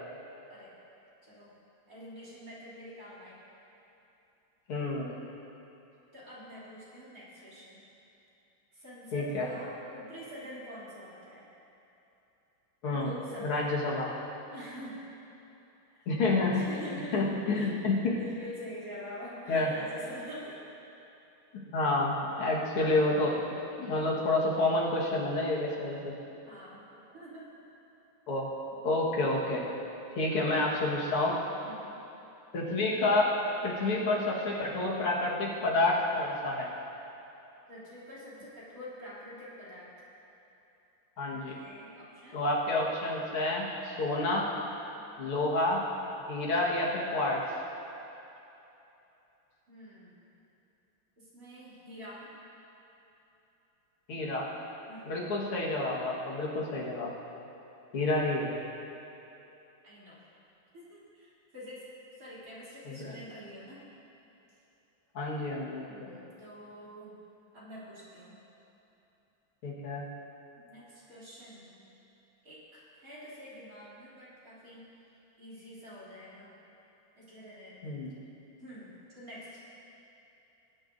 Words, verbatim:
अरे चलो elimination method के लिए काम आए। हम्म। तो अब मैं पूछती हूँ नेक्स्ट क्वेश्चन। संसद ठीक है। का ऊपरी सदन कौन सा होता है? हम्म लोकसभा। राज्यसभा। बिल्कुल सही जवाब, राज्यसभा। हाँ एक्चुअली वो तो मतलब थोड़ा सा कॉमन क्वेश्चन है ना ये, इस वजह से। हाँ। ओ, ओके ओके। ठीक है, मैं आपसे पूछता हूँ। हम्म। पृथ्वी का पृथ्वी पर सबसे कठोर प्राकृतिक पदार्थ कौन सा है? पृथ्वी पर सबसे कठोर प्राकृतिक पदार्थ। हाँ जी। Okay, option. तो आपके ऑप्शंस हैं सोना, लोहा, हीरा या फिर क्वार्ट्स। हम्म इसमें हीरा। हीरा। हम्म। बिल्कुल सही जवाब आपका, बिल्कुल सही जवाब। हीरा ही है। I know. Physics, sorry chemistry की ओके। स्टूडेंट रही हो ना। हाँ जी हाँ जी हाँ जी। हम्म तो अब मैं पूछती हूँ ठीक है। Next question. एक है जैसे दिमाग में बट काफी इजी सा हो जाएगा, इसलिए रहने देते हैं। हम्म हम्म तो नेक्स्ट,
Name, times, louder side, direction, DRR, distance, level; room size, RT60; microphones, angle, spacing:
voice 1, 1.9-3.4 6.1-7.8 8.7-11.5 12.9-13.7 14.5-15.0 15.9-16.1 16.5-17.2 17.5-17.7 18.0-20.6 26.4-26.9 27.1-27.4 31.6-32.0 37.7-39.9 41.3-42.4 44.9-45.3 49.7-50.1 51.2-52.3 54.9-55.1 59.8-60.2 60.7-61.8 62.2-63.8 65.9-67.2 67.5-68.4 70.6-71.8 72.4-74.8 75.4-76.5 77.1-78.0 78.6-79.6, equal, 40° right, -10 dB, 3.7 m, -46 dB
voice 2, 4.7-5.1 9.1-9.5 12.8-13.1 13.4-14.1 16.1-16.6 17.1-18.2 19.5-19.7 21.7-23.4 23.8-26.1 28.3-28.5 28.8-29.6 30.2-31.4 32.5-33.3 33.6-36.7 41.2-41.6 42.3-44.5 45.2-45.8 46.3-47.4 54.1-54.5 55.1-57.1 57.9-58.5 62.9-63.1 65.2-65.9 69.6-70.0 77.8-78.1, left 2 dB, 80° left, -4 dB, 2.6 m, -29 dB
21.0 x 11.0 x 2.7 m, 3.0 s
omnidirectional pair, 2.4 m